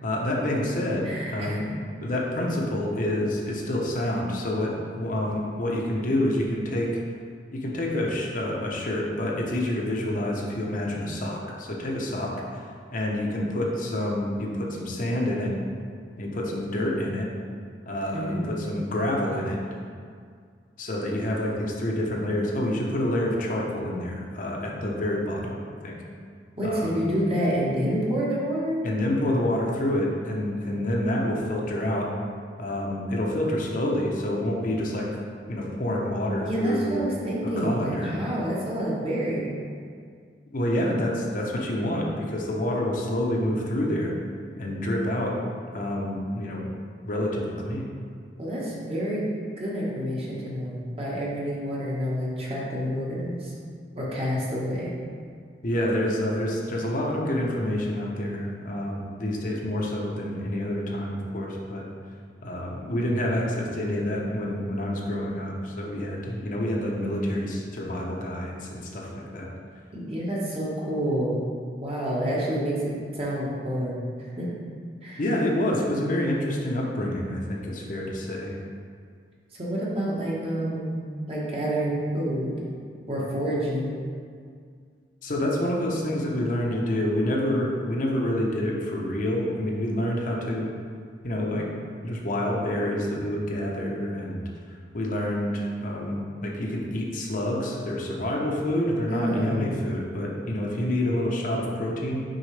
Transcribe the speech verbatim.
Uh, that being said, um, that principle is is still sound. So what w um, what you can do is you can take you can take a sh uh, a shirt, but it's easier to visualize if you imagine a sock. So take a sock, and you can put some you put some sand in it, you put some dirt in it, uh, you put some gravel in it, so that you have, like, these three different layers. Oh, you should put a layer of charcoal in there, uh, at the very bottom, I think. Wait, so you Um do that and then pour the water? and then pour the water through it, and and then that will filter out. Um, it'll filter slowly, so it won't be just like, you know, pouring water Yeah, that's through what I was a thinking. Like, colander. wow, that sounds very Well, yeah, that's that's what you want because the water will slowly move through there and drip out, um, you know, relatively clean. well, that's very good information to know. By aerating water and not like trapped in the wilderness or cast away. Yeah, there's uh, there's there's a lot of good information out there um, these days, more so than any other time, of course. But um, we didn't have access to any of that when, when I was growing up, so we had to, you know, we had like military survival guides and stuff like that. Yeah, that's so cool. Wow, it actually makes it sound fun. Yeah, it was. It was a very interesting upbringing, I think it's fair to say. So what about like um like gathering food or foraging? So that's one of those things that we learned to do. We never we never really did it for real. I mean, we learned how to, you know, like there's wild berries that we would gather, and we learned um, like you can eat slugs. They're survival food. They're not Uh-huh. yummy food, but you know, if you need a little shot of protein,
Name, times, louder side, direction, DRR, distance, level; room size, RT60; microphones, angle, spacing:
voice 1, 0.0-1.6 2.0-6.9 7.5-12.6 12.9-15.5 16.2-17.3 17.8-19.6 20.8-26.0 26.6-27.0 28.8-32.1 32.6-35.2 35.5-36.9 37.6-38.1 40.5-44.1 44.6-45.4 45.7-46.6 47.0-47.9 55.6-61.8 62.4-69.5 75.2-78.6 85.2-90.7 91.2-91.7 92.0-94.4 94.9-102.2, left 1 dB, 50° left, -2 dB, 0.8 m, -28 dB
voice 2, 1.0-1.7 18.1-18.4 26.6-28.8 36.5-39.6 48.4-49.3 49.6-53.5 53.9-54.9 69.9-71.4 71.8-74.0 74.4-74.5 75.0-75.2 79.5-81.0 81.3-82.5 83.1-83.9 99.1-99.7, equal, 35° right, -6 dB, 1.3 m, -28 dB
6.3 x 4.7 x 3.3 m, 2.1 s
head